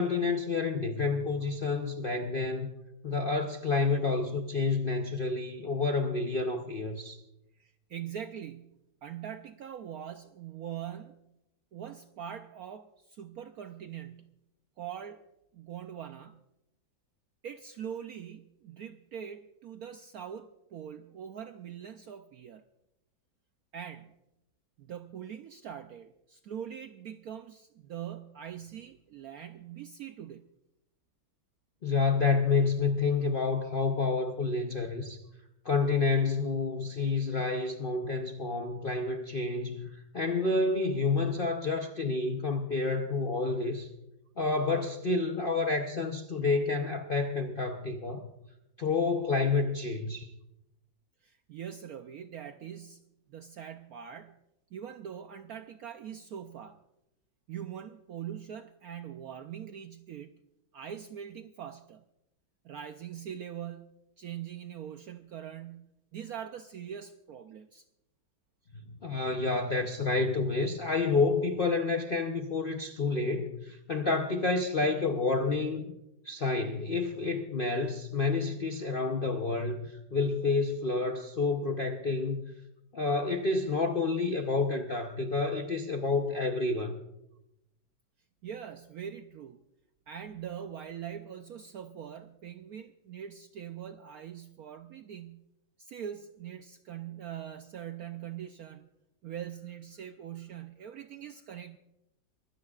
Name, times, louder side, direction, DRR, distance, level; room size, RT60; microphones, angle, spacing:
voice 1, 0.0-2.7 3.0-7.2 31.8-35.2 35.6-43.9 44.4-48.3 48.8-50.3 68.8-75.9 76.2-82.5 82.9-87.0, left 3 dB, 55° left, 4 dB, 0.5 m, -29 dB
voice 2, 7.6-11.3 11.7-14.4 14.8-15.2 15.5-16.5 17.4-22.6 23.7-24.2 24.8-30.5 51.2-54.4 54.7-56.8 57.5-60.4 60.7-62.0 62.6-67.8 88.4-89.6 90.1-95.5 95.8-98.9 99.2-101.8, right 9 dB, 70° right, 8 dB, 0.8 m, -43 dB
23.5 x 16.5 x 2.4 m, 0.89 s
omnidirectional pair, 2.2 m